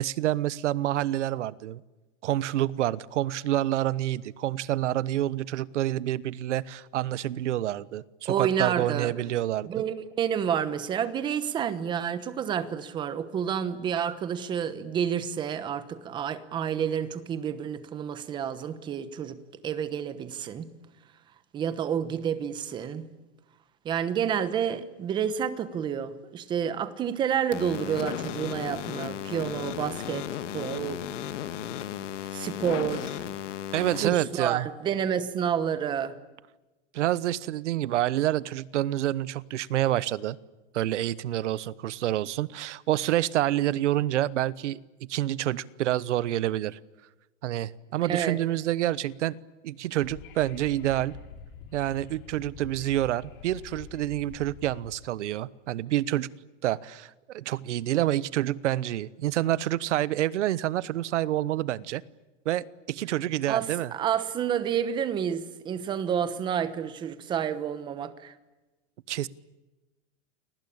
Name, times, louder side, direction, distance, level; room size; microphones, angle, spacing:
voice 1, 0.0-1.8 2.2-9.7 33.7-34.7 36.9-40.4 40.7-46.8 47.4-49.4 49.6-51.2 51.7-56.3 56.6-62.0 62.4-63.9 69.1-69.3, right 13 dB, 70° right, 1.2 m, -28 dB
voice 2, 8.2-9.1 9.7-19.4 19.6-20.7 21.5-23.1 23.8-30.3 30.5-31.0 32.3-33.3 34.0-36.1 48.0-48.4 63.5-68.3, right 8 dB, 15° right, 1.0 m, -29 dB
sound 1, 27.5-34.1, left 11 dB, 75° left, 2.3 m, -35 dB
Wind / Subway metro underground, 50.0-55.0, left 7 dB, 45° left, 4.0 m, -46 dB
29.5 x 22.5 x 8.7 m
supercardioid pair, 180°, 36 cm